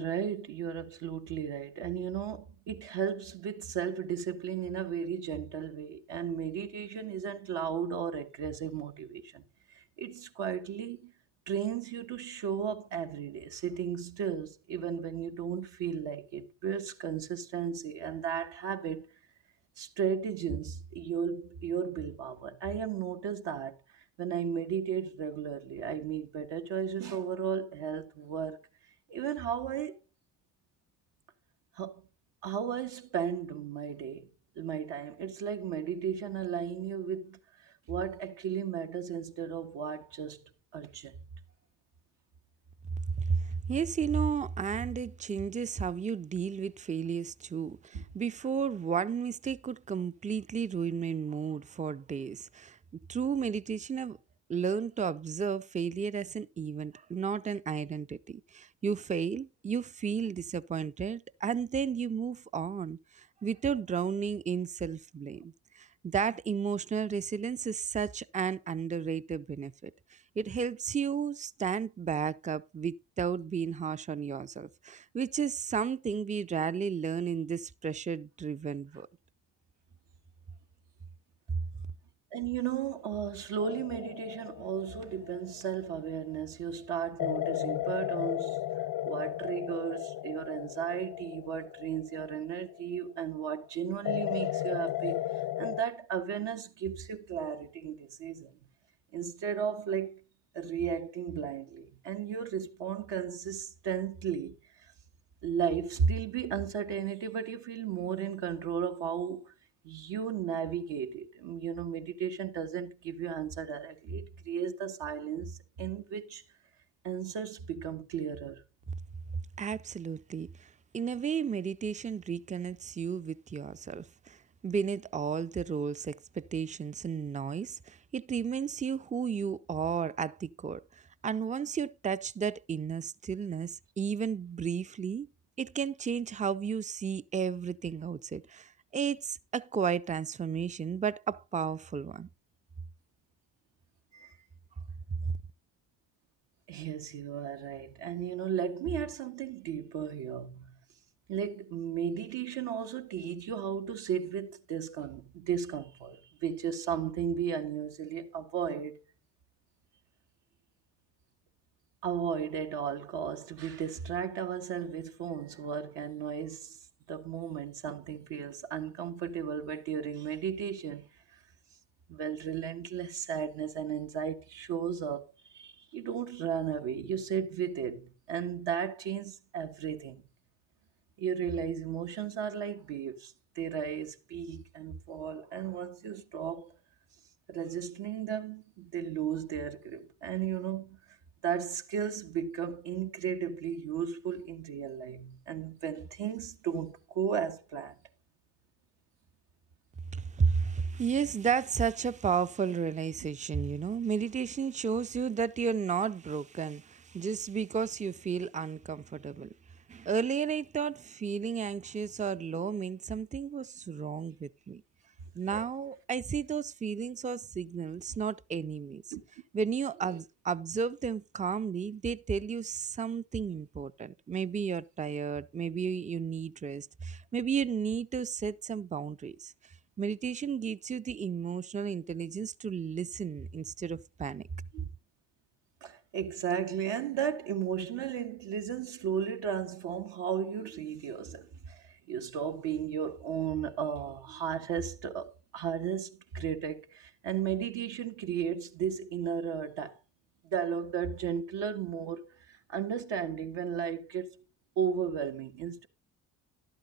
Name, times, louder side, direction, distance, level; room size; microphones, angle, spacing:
voice 1, 0.0-9.5 9.7-11.1 11.5-19.1 19.8-28.6 29.1-30.0 31.8-32.0 32.4-34.3 34.6-41.1 47.9-48.0 82.3-88.6 89.0-98.5 99.1-100.1 100.5-104.9 105.4-109.5 109.8-116.4 117.0-118.6 144.2-144.4 146.7-150.8 151.3-159.0 162.0-166.8 167.1-171.4 172.1-175.2 175.5-180.2 181.2-186.7 187.5-191.0 191.4-198.0 215.5-215.6 219.1-219.2 220.0-220.2 234.7-234.9 235.8-250.0 250.4-254.4 254.8-255.9, right 8 dB, 65° right, 1.7 m, -35 dB
voice 2, 43.2-52.8 53.1-54.2 54.5-79.1 81.5-81.6 119.6-130.8 131.2-135.3 135.6-142.3 144.1-144.3 145.2-145.3 200.1-209.5 209.9-214.8 215.3-219.0 219.5-229.5 230.0-234.4, right 6 dB, 15° right, 0.5 m, -33 dB
sound 1, 83.6-86.3 87.2-93.0 94.1-95.8, left 13 dB, 45° left, 0.5 m, -35 dB
12.5 x 12.0 x 2.8 m
hypercardioid pair, 50°, 45 cm